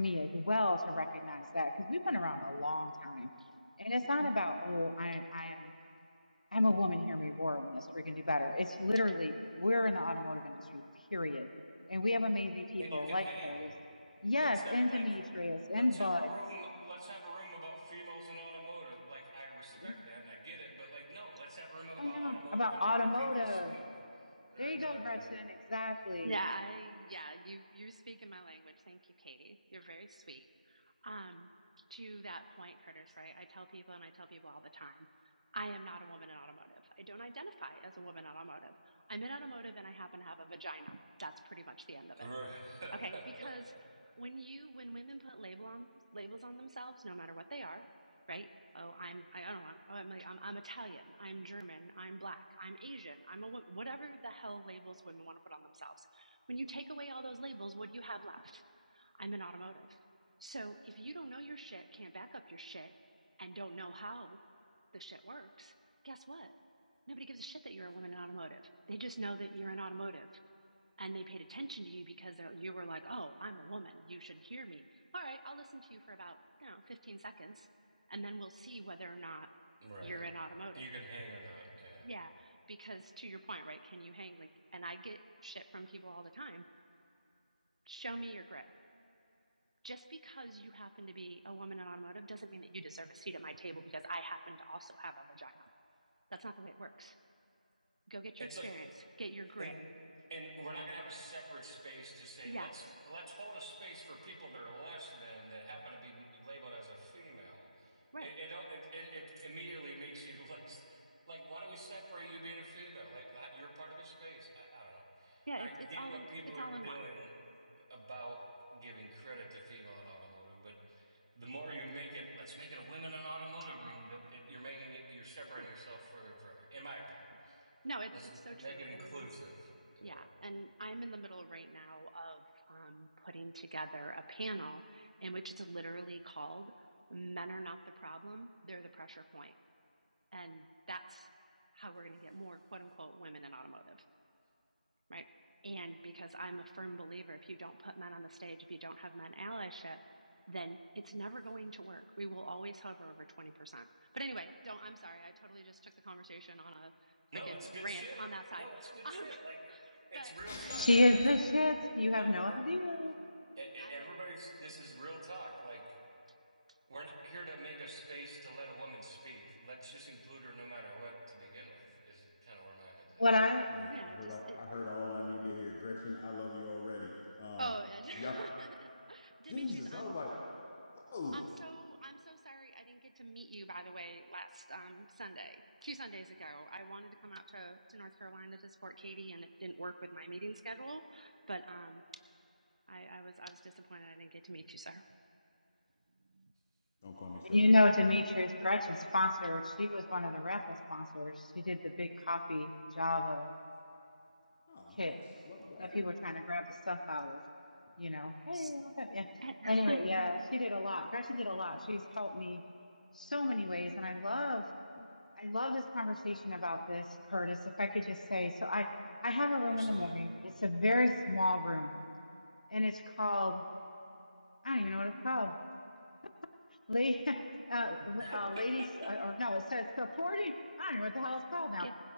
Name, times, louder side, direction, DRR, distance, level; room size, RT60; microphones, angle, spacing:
voice 1, 0.0-3.3 3.8-5.7 6.5-10.8 11.1-11.5 11.9-13.7 14.2-16.3 19.8-20.0 22.0-23.7 24.6-26.4 160.7-163.1 173.2-173.7 197.5-203.5 205.0-205.2 205.8-207.4 208.0-209.3 209.7-212.6 213.1-214.7 215.4-218.9 219.2-221.9 222.7-223.6 224.6-225.6 226.9-227.4 227.7-231.9, left 2 dB, 60° left, 8 dB, 0.8 m, -32 dB
voice 2, 4.0-4.3 22.3-22.4 24.8-24.9 26.2-31.5 31.9-35.1 35.5-42.3 43.0-43.6 44.2-47.8 48.3-48.5 48.7-58.6 58.9-60.0 60.4-62.9 63.4-64.4 64.9-65.7 66.0-66.6 67.1-68.6 68.9-70.3 71.0-74.8 75.1-77.7 78.1-79.5 80.0-80.9 82.0-86.7 87.9-88.7 89.8-95.7 96.3-97.2 98.1-98.9 99.2-99.7 102.4-102.7 108.1-108.3 115.5-116.3 116.6-117.0 125.6-125.7 127.8-128.1 128.4-129.3 130.0-139.5 140.3-141.3 141.7-144.0 145.1-145.3 145.6-150.0 150.5-156.9 157.5-159.8 160.1-160.3 163.8-164.2 173.9-174.6 177.6-180.2 181.3-192.0 192.9-195.0 196.3-196.5 205.9-206.1 208.4-208.8 209.4-210.3 231.8-231.9, right 2 dB, 50° right, 9 dB, 0.5 m, -45 dB
voice 3, 12.8-13.6 14.4-15.1 15.7-23.9 24.5-25.3 26.0-26.2 42.1-43.5 79.8-80.2 80.7-82.1 98.4-98.7 99.6-99.7 100.3-107.9 108.2-117.3 117.9-118.4 118.7-127.6 128.1-130.3 157.3-158.2 158.5-159.6 160.1-161.2 162.1-162.6 163.6-165.8 166.9-173.3 219.8-220.1 228.2-229.1, right 2 dB, 30° right, 0 dB, 1.6 m, -47 dB
voice 4, 160.5-161.4 174.0-177.1 177.4-177.7 178.2-178.3 179.5-180.3 181.1-181.4 197.0-197.7 204.7-205.1 205.5-205.9, left 3 dB, 15° left, -2 dB, 0.5 m, -41 dB
19.5 x 9.1 x 3.8 m, 2.7 s
figure-of-eight pair, 170°, 5 cm